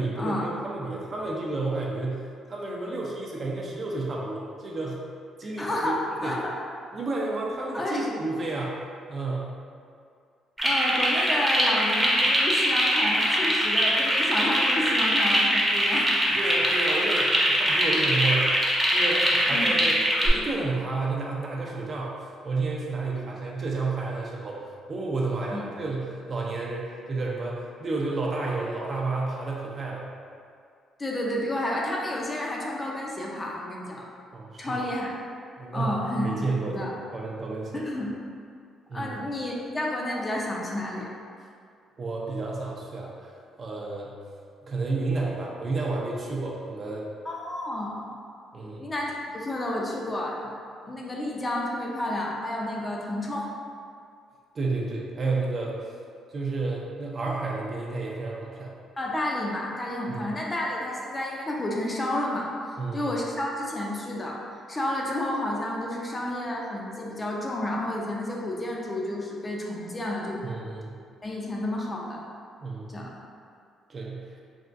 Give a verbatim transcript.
你不能跟他们比，他们这个我感觉他们什么六十一岁，感觉跟十六岁差不多，这个精力特别你不感觉吗？他们的技术如飞啊，嗯。呃，国内的老年人夕阳团确实的，就是想象这个夕阳团完全不一样。对对，我也我也听过，就是好像一个人爬，你拿拿个手杖。我今天去哪里爬山？浙江爬山的时候，哦，我的妈呀，这个老年人，这个什么六六老大爷、老大妈爬的可快了。对对对，比我还快。他们有些人还穿高跟鞋爬，我跟你讲，哦、超厉害。哦，没见过高跟高跟鞋。啊，你你在国内比较想去哪里？我比较想去啊，呃，可能云南吧。我云南我还没去过，我们。哦。嗯。云南挺不错的，我去过。那个丽江特别漂亮，还有那个腾冲。对对对，还有那个就是那洱海那边应该也非常好看。啊，大理嘛，大理很漂亮。但大理它现在因为它古城烧了嘛，嗯、就我是烧之前去的，烧了之后好像就是商业痕迹比较重，然后以前那些古建筑就是被重建了，就没以前那么好了。嗯，这样。对。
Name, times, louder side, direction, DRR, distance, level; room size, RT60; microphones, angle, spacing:
voice 1, 0.0-2.2 2.5-5.0 5.4-5.9 6.2-6.3 6.9-8.8 9.1-9.5 16.4-22.2 22.4-30.0 34.3-34.8 35.6-37.8 38.9-39.1 42.0-43.3 43.6-44.1 44.6-47.1 48.5-48.9 54.5-55.7 56.3-58.7 60.1-60.3 62.8-63.2 70.4-71.0 72.6-73.1 73.9-74.2, right 3 dB, 45° right, -3 dB, 0.5 m, -31 dB
voice 2, 5.4-6.5 7.7-8.1 10.6-16.4 19.5-19.7 25.5-25.7 31.0-34.1 34.6-35.2 35.7-36.3 36.6-36.9 37.7-38.1 38.9-41.1 47.2-48.0 48.8-50.5 50.9-53.5 59.0-62.5 62.9-64.4 64.7-70.4 71.2-72.2 72.9-73.1, left 1 dB, 25° left, -2 dB, 0.5 m, -30 dB
sound 1, 10.6-20.3, equal, 10° right, 0.7 m, -23 dB
3.4 x 2.2 x 2.5 m, 2.3 s
cardioid pair, 80°, 0 cm